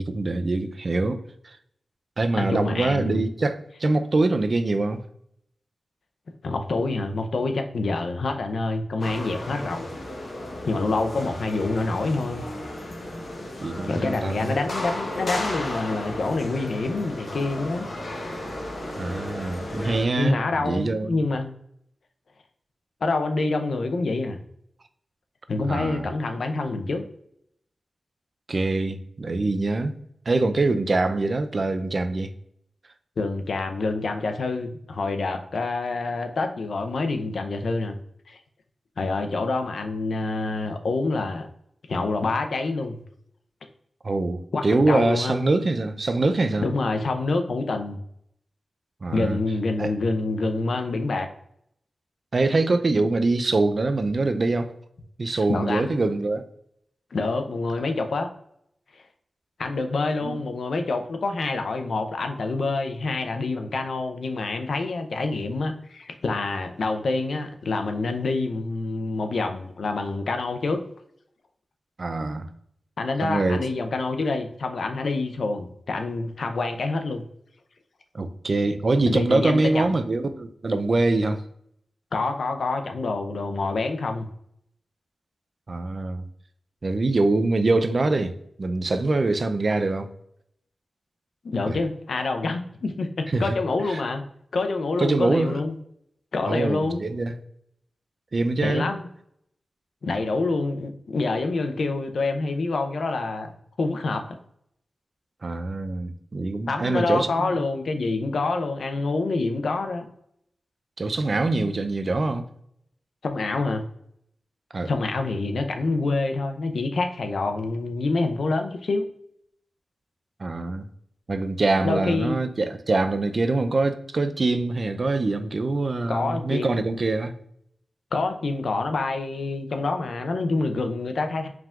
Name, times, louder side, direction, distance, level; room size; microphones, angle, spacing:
voice 1, 0.0-1.6 2.2-5.0 11.2-11.3 13.6-14.5 19.0-21.2 25.7-26.1 28.5-30.0 30.3-32.3 44.0-46.6 49.0-49.4 49.8-49.9 52.3-54.7 55.2-56.4 60.2-60.4 72.0-72.5 73.2-73.6 78.1-81.4 85.7-86.2 86.8-90.1 91.7-91.8 93.3-93.6 93.9-94.0 95.0-95.6 96.5-97.3 98.3-98.9 105.4-107.5 111.0-112.5 114.7-114.9 120.4-120.9 121.3-127.3, right 2 dB, 50° right, 0.4 m, -24 dB
voice 2, 2.4-3.2 6.4-9.9 10.6-12.4 13.9-17.9 20.2-21.5 23.0-24.4 25.5-27.0 33.2-37.9 38.3-38.4 39.0-41.5 41.9-43.0 44.5-45.4 46.6-48.0 49.1-51.3 55.3-56.0 57.1-58.3 58.9-59.0 59.6-70.8 73.0-77.2 79.1-80.0 82.1-84.3 91.4-94.2 94.5-95.8 96.3-97.0 98.6-99.1 100.0-103.5 103.8-104.3 106.7-110.0 113.2-113.8 114.9-119.1 121.8-122.3 126.1-126.9 128.1-131.5, left 3 dB, 80° left, 0.5 m, -27 dB
sound 1, 9.0-20.0, left 1 dB, 60° left, 1.1 m, -34 dB
4.7 x 3.6 x 2.3 m
wide cardioid pair, 95°, 0 cm